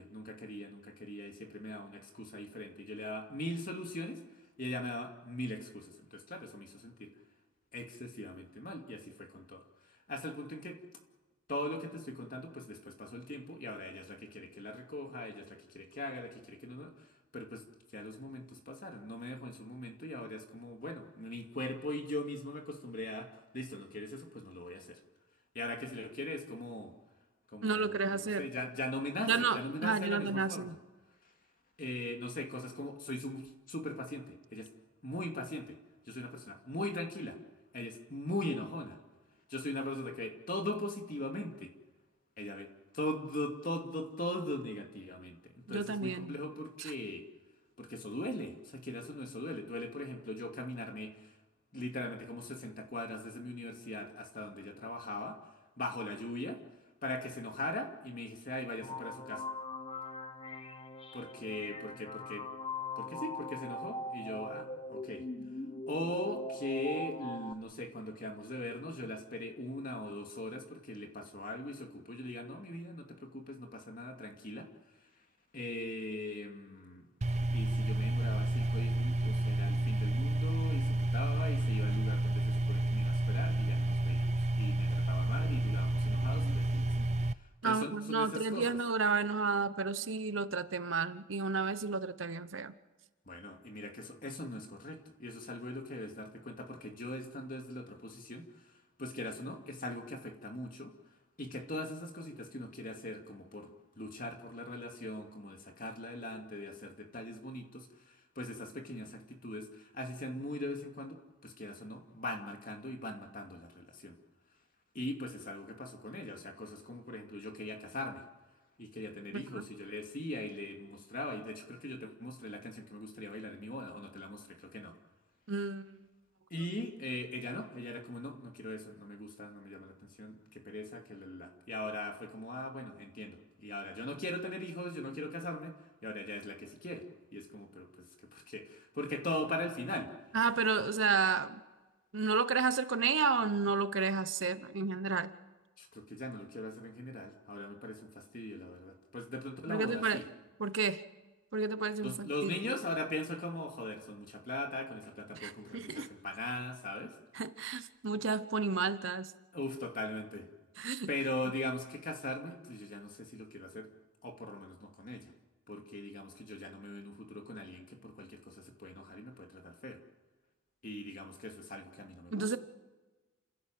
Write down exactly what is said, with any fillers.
Nunca quería, nunca quería y siempre me daba una excusa diferente. Y yo le daba mil soluciones y ella me daba mil excusas. Entonces, claro, eso me hizo sentir excesivamente mal y así fue con todo. Hasta el punto en que todo lo que te estoy contando, pues después pasó el tiempo y ahora ella es la que quiere que la recoja, ella es la que quiere que haga, la que quiere que no... Pero pues ya los momentos pasaron, no me dejó en su momento y ahora es como, bueno, mi cuerpo y yo mismo me acostumbré a, listo, ¿no quieres eso? Pues no lo voy a hacer. Y ahora que si lo quiere es como... como no lo quieres hacer. No sé, ya, ya no me nace, ya no, ya no me nace. Ah, ya no te nace. Eh, no sé, cosas como, soy súper paciente, ella es muy paciente, yo soy una persona muy tranquila, ella es muy enojona. Yo soy una persona que ve todo positivamente, ella ve todo, todo, todo negativamente. Entonces yo también. Es muy complejo porque, porque eso duele, o sea, quieras o no, eso duele. Duele, por ejemplo, yo caminarme literalmente como sesenta cuadras desde mi universidad hasta donde ella trabajaba, bajo la lluvia, para que se enojara y me dijese, ay, váyase para su casa. Porque, porque, porque, porque sí, porque se enojó. Y yo, ah, ok. O que, no sé, cuando quedamos de vernos, yo la esperé una o dos horas porque le pasó algo y se ocupó. Yo le diga, no, mi vida, no te preocupes, no pasa nada, tranquila. Eh, y si yo me demoraba cinco o diez minutos, era el fin del mundo y se putaba y se iba al lugar donde se supone que me iba a esperar y ya nos veíamos. Y me trataba mal y durábamos enojados y así. No, son, son no tres días no duraba enojada, pero sí lo traté mal y una vez sí lo traté bien feo. Bueno, y mira que eso, eso no es correcto y eso es algo de lo que debes darte cuenta porque yo estando desde la otra posición, pues quieras o no, es algo que afecta mucho y que todas esas cositas que uno quiere hacer como por luchar por la relación, como de sacarla adelante, de hacer detalles bonitos, pues esas pequeñas actitudes, así sean muy de vez en cuando, pues quieras o no, van marcando y van matando la relación. Y pues es algo que pasó con ella, o sea, cosas como por ejemplo yo quería casarme y quería tener hijos y yo le decía y le mostraba y de hecho creo que yo te mostré la canción que me gustaría bailar en mi boda o no te la mostré, creo que no. Mm. Y eh, ella no, ella era como no, no quiero eso, no me gusta, no me llama la atención, qué pereza, que la, la. Y ahora fue como, ah, bueno, entiendo. Y ahora yo no quiero tener hijos, yo no quiero casarme y ahora ella es la que sí quiere. Y es como, pero pues, ¿por qué? Porque todo para el final. Ah, pero, o sea... ¿No lo querés hacer con ella o no lo querés hacer en general? Yo creo que ya no lo quiero hacer en general. Ahora me parece un fastidio, la verdad. Pues de pronto la ¿Por, qué te pare... ¿Por qué? ¿Por qué te parece los, un fastidio? Los niños ahora pienso como, joder, son mucha plata, con esa plata puedo comprar muchas empanadas, ¿sabes? Muchas ponimaltas. Uf, totalmente. Pero digamos que casarme, pues yo ya no sé si lo quiero hacer, o por lo menos no con ella. Porque digamos que yo ya no me veo en un futuro con alguien que por cualquier cosa se puede enojar y me puede tratar feo. Y digamos que eso es algo que a mí no me gusta. Entonces,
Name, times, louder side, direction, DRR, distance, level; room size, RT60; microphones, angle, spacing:
voice 1, 0.0-4.2 4.6-7.1 7.7-10.8 11.5-17.1 17.3-17.6 17.9-25.0 25.5-26.9 27.5-30.7 31.8-34.7 35.0-35.8 36.1-37.4 37.7-39.0 39.5-41.7 42.4-42.7 42.9-47.2 47.8-51.3 51.7-55.4 55.8-56.6 57.0-59.5 61.1-62.5 63.0-65.2 65.9-74.7 75.5-77.1 77.5-84.3 84.6-86.9 87.6-88.8 93.3-98.5 99.0-100.9 101.4-114.1 114.9-118.2 118.8-124.9 126.5-135.7 136.0-137.0 137.3-138.1 138.3-140.1 145.8-150.3 152.0-157.2 159.5-160.5 161.1-163.9 164.2-165.3 165.7-170.0 170.8-172.5, left 1 dB, 45° left, 4 dB, 2.5 m, -41 dB
voice 2, 27.6-28.4 29.2-30.8 45.7-46.4 46.8-46.9 87.6-92.7 119.3-119.7 125.5-126.0 140.3-141.6 142.1-145.3 149.7-150.2 150.6-151.0 151.5-152.5 155.3-156.1 157.3-159.3 160.8-161.1 172.3-172.6, right 4 dB, 90° right, 13 dB, 1.0 m, -32 dB
sound 1, 58.8-67.5, left 2 dB, 30° left, 1.1 m, -41 dB
sound 2, 77.2-87.3, right 1 dB, 35° right, 0.6 m, -30 dB
28.5 x 16.5 x 7.7 m, 1.2 s
head